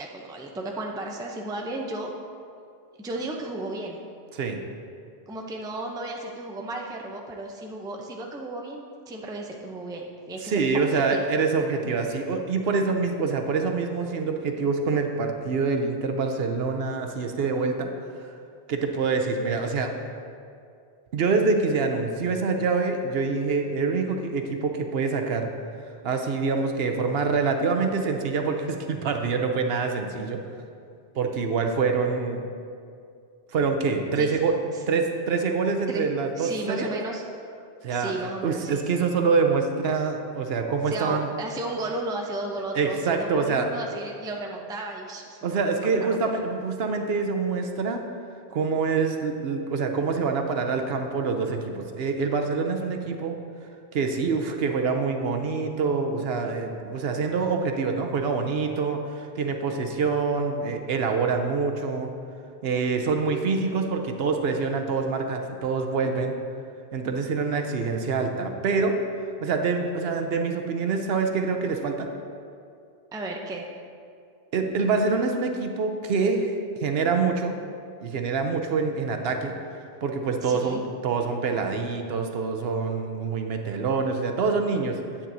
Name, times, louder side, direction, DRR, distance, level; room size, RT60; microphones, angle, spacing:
voice 1, 0.0-2.1 3.0-4.0 5.3-10.6 10.9-11.3 34.2-34.3 34.7-34.9 35.9-36.1 36.4-37.2 37.9-38.8 40.8-46.3 73.1-73.7 80.4-80.8, right 2 dB, 5° right, 0 dB, 0.4 m, -34 dB
voice 2, 10.4-17.9 18.7-19.9 21.1-25.5 26.0-30.4 31.1-32.4 33.5-34.5 34.9-36.9 37.8-41.3 42.7-43.7 45.4-48.0 48.5-53.3 53.9-62.1 62.6-66.3 66.9-68.9 69.4-72.1 74.5-76.5 76.8-77.6 78.0-79.5 80.0-85.0, right 4 dB, 65° right, 4 dB, 0.9 m, -25 dB
10.0 x 8.4 x 2.7 m, 2.4 s
omnidirectional pair, 1.1 m